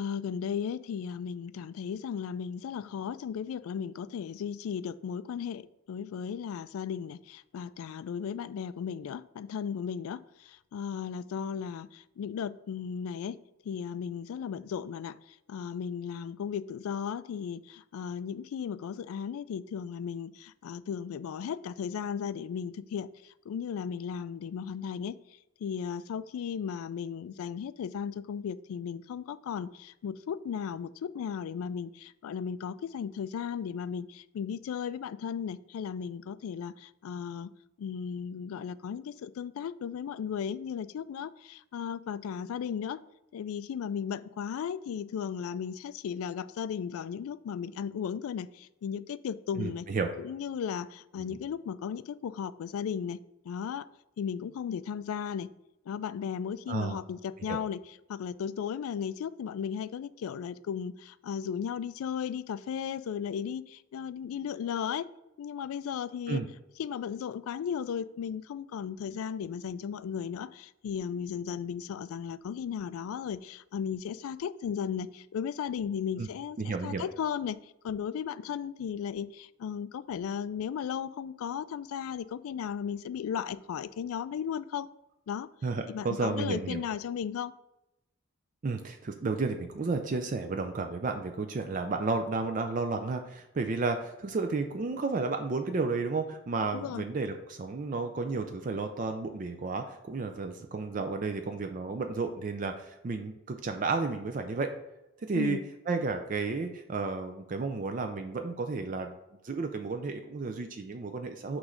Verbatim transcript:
Ờ, gần đây ấy thì, à, mình cảm thấy rằng là mình rất là khó trong cái việc là mình có thể duy trì được mối quan hệ đối với là gia đình này, và cả đối với bạn bè của mình nữa, bạn thân của mình nữa. Ờ, là do là những đợt, ừm, này ấy thì, à, mình rất là bận rộn bạn ạ. Ờ, mình làm công việc tự do á, thì, ờ, những khi mà có dự án ấy thì thường là mình, ờ, thường phải bỏ hết cả thời gian ra để mình thực hiện, cũng như là mình làm để mà hoàn thành ấy. Thì, à, sau khi mà mình dành hết thời gian cho công việc thì mình không có còn một phút nào, một chút nào để mà mình, gọi là, mình có cái dành thời gian để mà mình mình đi chơi với bạn thân này, hay là mình có thể là, ờ, ừm, gọi là, có những cái sự tương tác đối với mọi người ấy như là trước nữa, ờ, và cả gia đình nữa. Tại vì khi mà mình bận quá ấy, thì thường là mình sẽ chỉ là gặp gia đình vào những lúc mà mình ăn uống thôi này, thì những cái tiệc Ừm, tùng này, mình hiểu. cũng như là, à, những cái lúc mà có những cái cuộc họp của gia đình này, đó, thì mình cũng không thể tham gia này. Đó, bạn bè mỗi khi mà Ờ, họp gặp mình hiểu. nhau này, hoặc là tối tối mà ngày trước thì bọn mình hay có cái kiểu là cùng, ờ, rủ nhau đi chơi, đi cà phê rồi lại đi, ơ, đi đi lượn lờ ấy. Nhưng mà bây giờ thì Ừm, khi mà bận rộn quá nhiều rồi, mình không còn thời gian để mà dành cho mọi người nữa, thì, ờ, mình dần dần mình sợ rằng là có khi nào đó rồi, ờ, mình sẽ xa cách dần dần này. Đối với gia đình thì mình ừm, sẽ mình sẽ hiểu, mình xa hiểu. cách hơn này, còn đối với bạn thân thì lại, ờ, có phải là nếu mà lâu không có tham gia thì có khi nào là mình sẽ bị loại khỏi cái nhóm đấy luôn không? Đó, thì bạn Không có sao, cái mình hiểu, lời mình khuyên hiểu. nào cho mình không? Ừm, thực đầu tiên thì mình cũng rất là chia sẻ và đồng cảm với bạn về câu chuyện là bạn lo đang đang lo lắng ha. Bởi vì là thực sự thì cũng không phải là bạn muốn cái điều đấy, đúng không? Mà Đúng rồi, vấn đề là cuộc sống nó có nhiều thứ phải lo toan, bộn bề quá, cũng như là v công dạo gần đây thì công việc nó bận rộn nên là mình cực chẳng đã thì mình mới phải như vậy. Thế thì ừm, ngay cả cái, ờ, cái mong muốn là mình vẫn có thể là giữ được cái mối quan hệ cũng như là duy trì những mối quan hệ xã hội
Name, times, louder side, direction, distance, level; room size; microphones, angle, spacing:
voice 1, 0.0-13.4 13.6-15.2 15.5-23.1 23.5-25.2 25.6-37.5 37.8-43.0 43.3-49.9 50.2-53.2 53.5-53.9 54.2-55.5 55.9-65.1 65.4-66.4 66.8-77.6 77.8-84.9 85.3-85.5 85.9-87.5 96.7-97.0 105.3-105.6, left 7 dB, 85° left, 0.3 m, -35 dB
voice 2, 49.6-50.1 51.2-51.4 56.7-57.0 57.5-57.6 66.3-66.5 76.2-76.3 76.6-77.0 85.6-86.8 88.6-104.7 105.2-105.6 105.9-109.1 109.4-111.6, right 4 dB, 40° right, 0.4 m, -32 dB
6.1 x 3.2 x 5.0 m
head